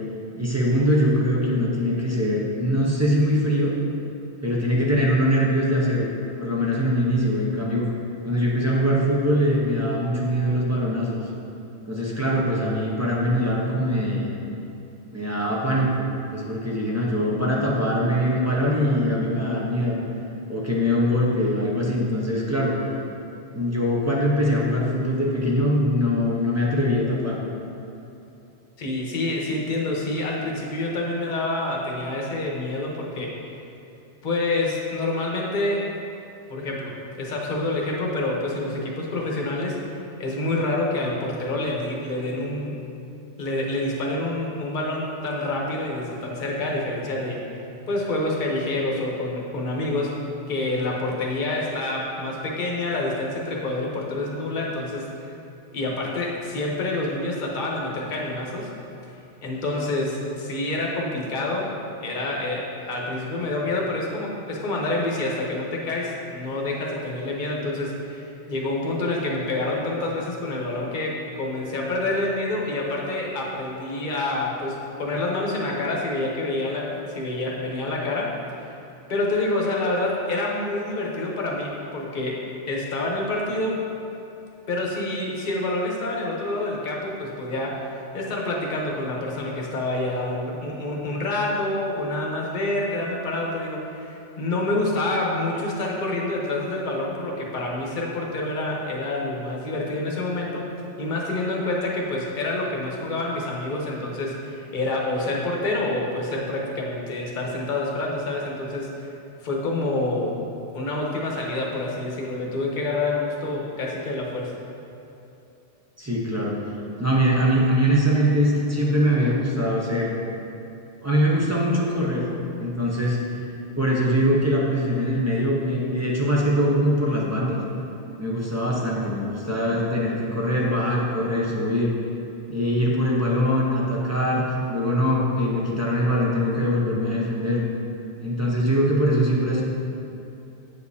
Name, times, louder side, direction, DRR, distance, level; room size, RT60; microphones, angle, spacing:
voice 1, 0.3-3.7 4.4-6.1 6.4-7.9 8.2-11.2 11.9-14.3 15.1-20.0 20.5-22.8 23.5-27.4 116.0-116.5 117.0-120.2 121.0-122.3 122.6-123.2 123.8-127.6 128.2-131.9 132.5-134.4 134.7-137.6 138.2-139.6, equal, 15° right, -5 dB, 0.6 m, -22 dB
voice 2, 28.8-33.4 34.2-35.8 36.5-39.8 40.2-42.8 43.4-47.4 47.9-50.2 50.5-55.1 55.7-58.7 59.4-61.7 62.0-78.7 79.1-83.8 84.7-87.8 88.1-100.7 101.0-109.1 109.4-110.4 110.7-114.5, left 2 dB, 45° left, -2 dB, 1.0 m, -27 dB
8.0 x 5.1 x 2.7 m, 2.8 s
omnidirectional pair, 1.2 m